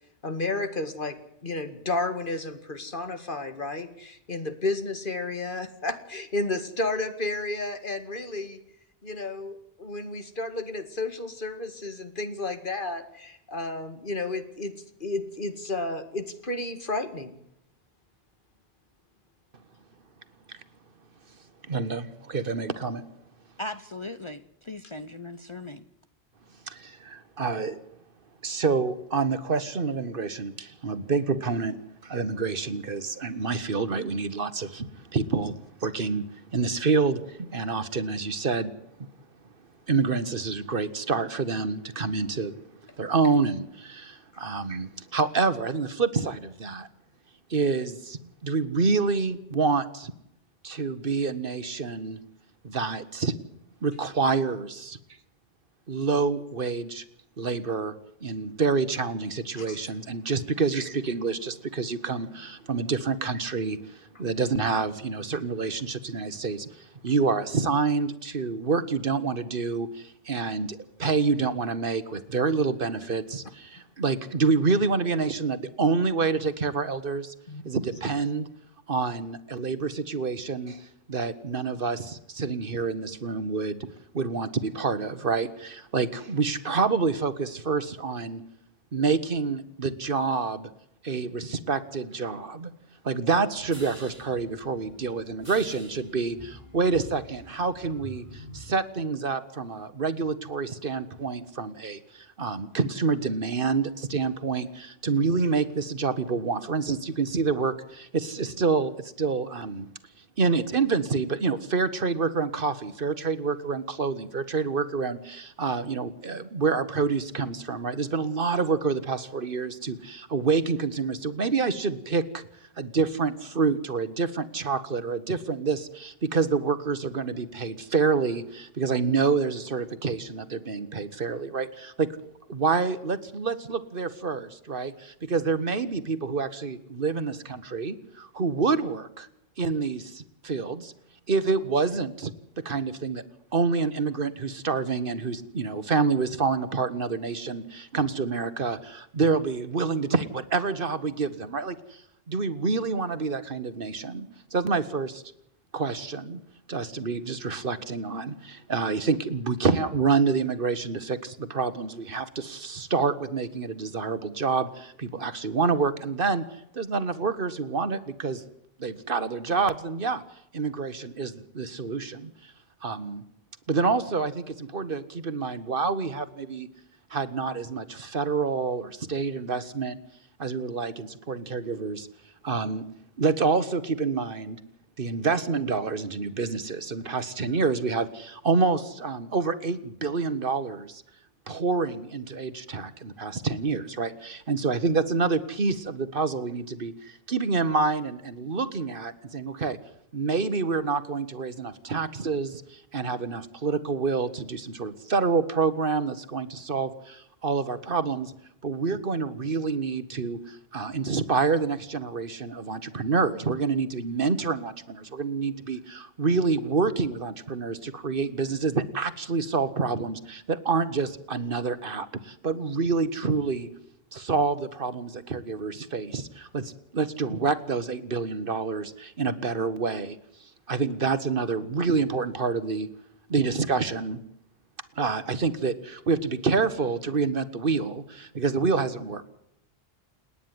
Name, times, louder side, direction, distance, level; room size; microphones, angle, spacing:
voice 1, 0.2-1.2 1.4-8.6 9.0-14.7 15.0-17.3 59.5-59.8 77.5-77.6, left 2 dB, 55° left, 2.3 m, -32 dB
voice 2, 21.7-23.0 26.7-27.8 28.4-31.8 32.0-38.7 39.9-42.6 43.0-46.9 47.5-50.1 50.6-52.2 52.6-53.3 53.8-55.0 55.9-57.0 57.4-57.9 58.2-77.3 77.6-78.5 78.9-83.9 84.1-88.4 88.9-90.7 91.0-92.7 93.0-109.9 110.4-122.5 122.8-132.2 132.5-139.3 139.6-140.9 141.3-142.3 142.6-143.2 143.5-152.0 152.3-155.2 155.7-156.4 156.7-166.4 166.7-168.4 168.8-170.2 170.5-172.5 172.8-173.2 173.7-176.7 177.1-180.0 180.4-182.1 182.4-182.8 183.2-184.6 185.0-191.0 191.5-199.8 200.1-208.3 208.6-223.7 224.1-230.2 230.7-232.9 233.3-234.2 234.9-239.3, right 4 dB, 60° right, 1.5 m, -27 dB
voice 3, 23.6-25.8, left 2 dB, 30° left, 0.9 m, -38 dB
sound 1, 93.5-98.7, equal, 30° right, 6.5 m, -47 dB
28.5 x 10.0 x 9.5 m
omnidirectional pair, 1.0 m